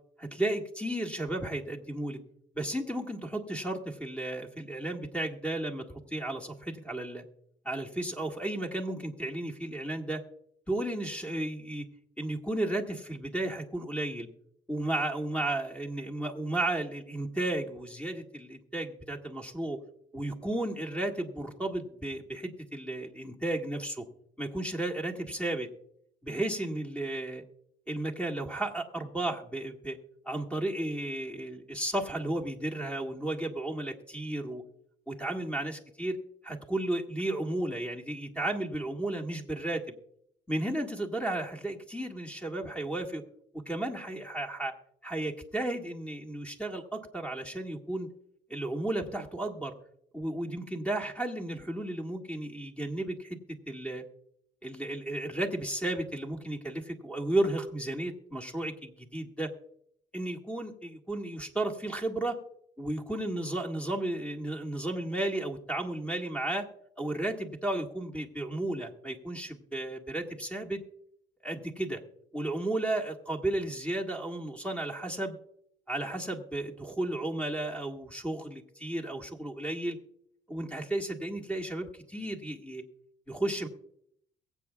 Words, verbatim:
هتلاقي كتير شباب هيتقدموا لِك، بس أنتِ ممكن تحطّي شرط في ال في الإعلان بتاعِك ده لمّا تحطّيه على صفحتِك على ال على الفيس أو في أي مكان ممكن تعلني فيه الإعلان ده، تقولي إن الش ي إن يكون الراتب في البداية هيكون قليل، ومع ومع إن م ومع ال الإنتاج وزيادة الإنتاج بتاعة المشروع، ويكون الراتب مرتبط ب بحتّة ال الإنتاج نفسه، ما يكونش را راتب ثابت، بحيث إن ال المكان لو حقق أرباح ب ب عن طريق آآ الصفحة اللي هو بيديرها وإن هو جاب عُملا كتير و واتعامل مع ناس كتير، هتكون له ليه عمولة، يعني ت يتعامل بالعمولة مش بالراتب. من هنا أنتِ تقدري ع هتلاقي كتير من الشباب هيوافق، وكمان حي ح ح هيجتهد إن إنه يشتغل أكتر علشان يكون العمولة بتاعته أكبر، و ودي يمكن ده حل من الحلول اللي ممكن يجنبِك حتة ال ال ال الراتب الثابت اللي ممكن يكلفِك أو يرهق ميزانية مشروعِك الجديد ده، إن يكون يكون يُشترط فيه الخبرة، ويكون النظا النظام الن النظام المالي أو التعامل المالي معاه أو الراتب بتاعه يكون ب بعمولة، ما يكونش ب براتب ثابت قد كده، والعمولة قابلة للزيادة أو النقصان على حسب على حسب دخول عُملا أو شغل كتير أو شغل قليل، وأنتِ هتلاقي صدقيني تلاقي شباب كتير ي ي يخش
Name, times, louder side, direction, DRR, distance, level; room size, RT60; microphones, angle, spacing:
voice 1, 0.2-2.2 2.5-7.2 7.7-10.2 10.7-11.9 12.2-14.3 14.7-19.8 20.1-24.0 24.4-25.7 26.2-27.4 27.9-30.0 30.3-34.6 35.1-36.2 36.4-39.8 40.5-43.2 43.7-44.7 45.0-48.1 48.5-49.7 50.1-53.4 53.7-54.0 54.6-59.5 60.1-62.4 62.8-66.7 67.0-70.8 71.4-72.0 72.3-75.4 75.9-80.0 80.5-82.8 83.3-83.7, right 1 dB, 5° left, 2 dB, 1.9 m, -33 dB
22.5 x 8.1 x 2.4 m, 0.68 s
cardioid pair, 90°, 20 cm